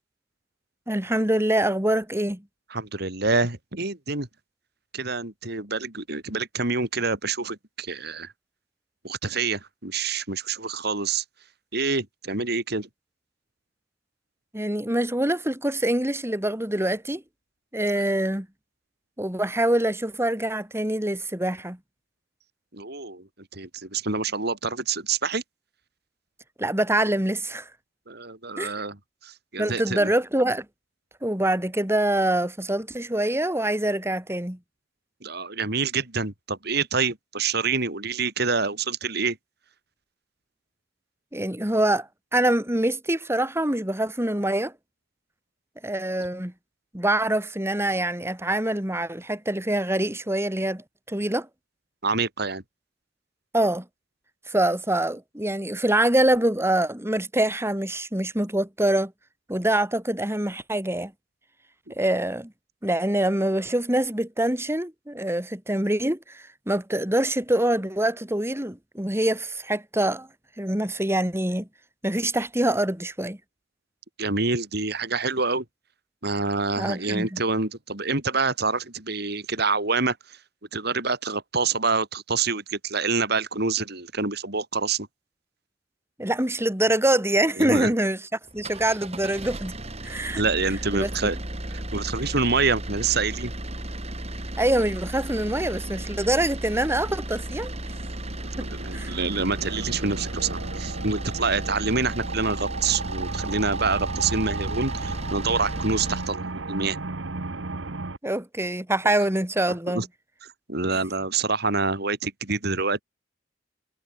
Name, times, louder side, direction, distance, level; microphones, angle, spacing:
voice 1, 0.9-2.4 14.5-17.2 17.7-18.5 19.2-21.8 26.6-27.7 28.6-28.7 29.6-30.7 31.2-34.6 41.3-44.7 45.8-46.5 46.9-50.8 51.1-51.5 53.5-53.8 54.5-59.1 59.5-61.1 61.9-62.5 62.8-70.3 70.6-71.7 72.0-73.4 76.8-77.3 86.2-88.2 88.5-89.7 90.0-90.4 90.9-91.3 94.6-97.7 98.6-99.1 108.2-110.0, right 1 dB, 15° right, 2.7 m, -25 dB
voice 2, 2.7-4.3 4.9-8.3 9.0-11.2 11.7-12.9 18.0-18.1 22.7-25.4 28.1-30.1 35.2-39.4 52.0-52.6 74.2-75.6 76.2-80.4 80.7-85.1 87.6-87.9 90.3-91.4 91.7-93.5 98.6-107.0 109.9-110.1 110.4-113.0, right 4 dB, 60° right, 4.6 m, -27 dB
sound 1, 88.5-106.4, right 1 dB, 35° right, 7.3 m, -35 dB
sound 2, 97.5-108.2, right 3 dB, 75° right, 1.4 m, -34 dB
head